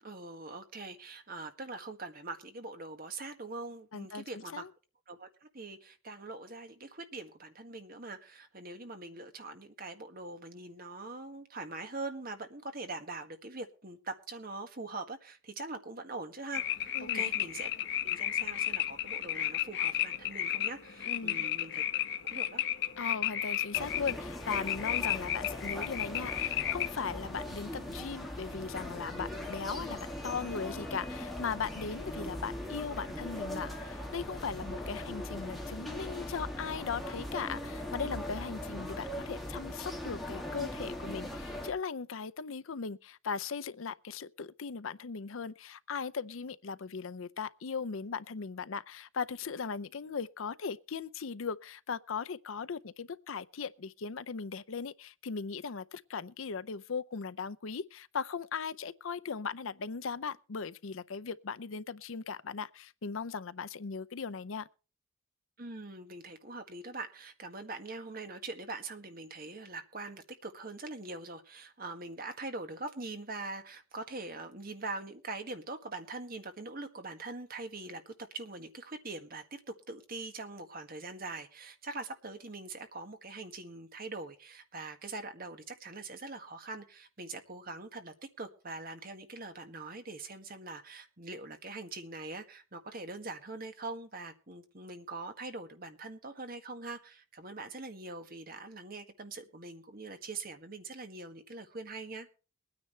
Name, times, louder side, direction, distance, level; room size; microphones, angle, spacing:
voice 1, 0.0-4.7 5.1-17.7 18.0-21.8 22.2-22.6 65.6-102.3, right 3 dB, 45° right, 1.8 m, -43 dB
voice 2, 3.9-4.2 4.5-4.7 16.9-17.3 21.0-21.4 23.0-64.7, left 5 dB, 75° left, 0.6 m, -38 dB
sound 1, 16.5-26.9, left 11 dB, 55° left, 1.1 m, -33 dB
sound 2, 23.7-41.7, left 1 dB, ahead, 2.5 m, -40 dB
22.5 x 9.7 x 3.2 m
head